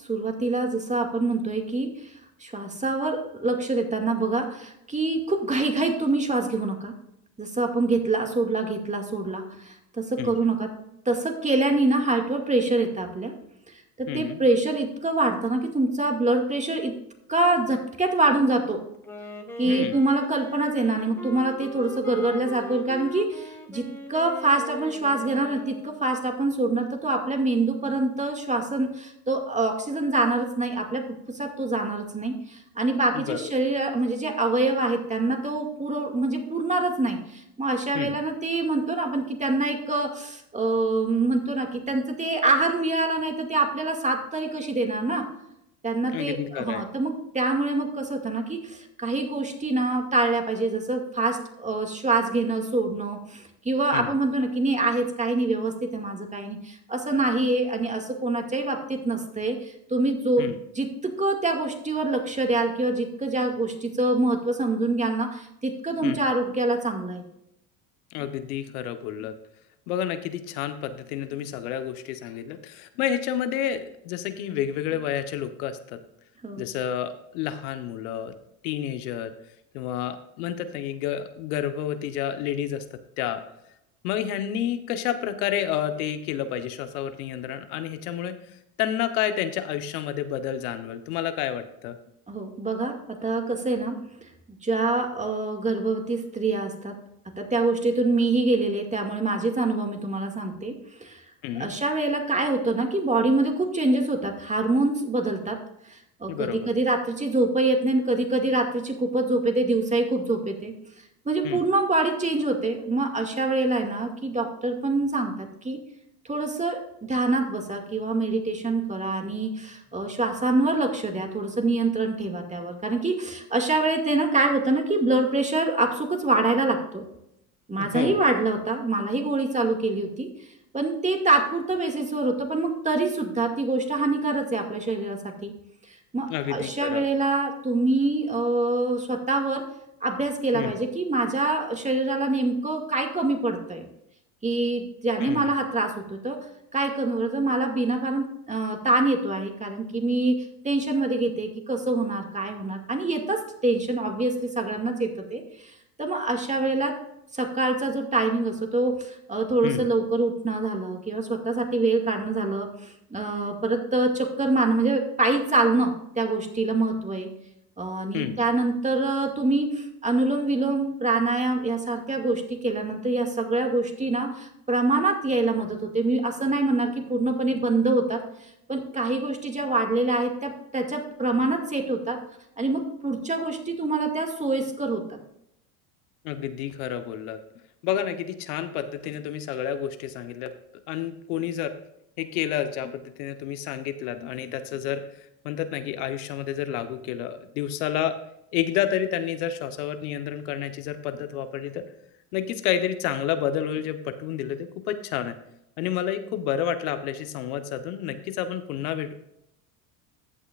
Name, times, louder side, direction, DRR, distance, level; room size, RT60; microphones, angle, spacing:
voice 1, 0.1-1.9 2.4-7.0 7.4-10.7 11.1-13.3 14.0-17.0 17.3-18.8 19.6-45.3 45.8-67.2 76.4-76.7 92.3-94.0 94.5-97.0 97.4-101.2 101.6-105.6 105.9-110.7 111.3-115.8 116.3-127.0 127.7-130.3 130.7-135.5 136.1-139.7 140.0-143.9 144.4-146.4 146.7-150.4 150.6-155.4 156.0-157.0 157.3-167.3 167.8-178.2 178.7-182.2 182.6-185.2, right 2 dB, 15° right, 4 dB, 2.2 m, -25 dB
voice 2, 14.1-14.4 19.6-20.0 33.1-33.5 37.9-38.2 46.1-46.8 53.9-54.1 60.4-60.5 66.0-66.2 68.1-69.3 69.9-76.0 76.6-78.3 78.6-79.3 79.7-82.8 83.2-83.4 84.0-88.3 88.8-92.0 101.4-101.7 106.3-106.7 111.4-111.6 127.8-128.2 136.3-137.0 140.5-140.7 145.2-145.5 159.6-159.9 168.1-168.4 186.2-187.4 187.8-190.5 190.9-191.8 192.2-195.0 195.4-198.2 198.5-201.9 202.3-205.4 205.8-209.1, left 10 dB, 80° left, 10 dB, 1.2 m, -29 dB
Wind instrument woodwind instrument, 18.9-26.1, left 2 dB, 5° left, 1.7 m, -40 dB
14.5 x 8.3 x 2.5 m, 0.80 s
supercardioid pair, 90°, 44 cm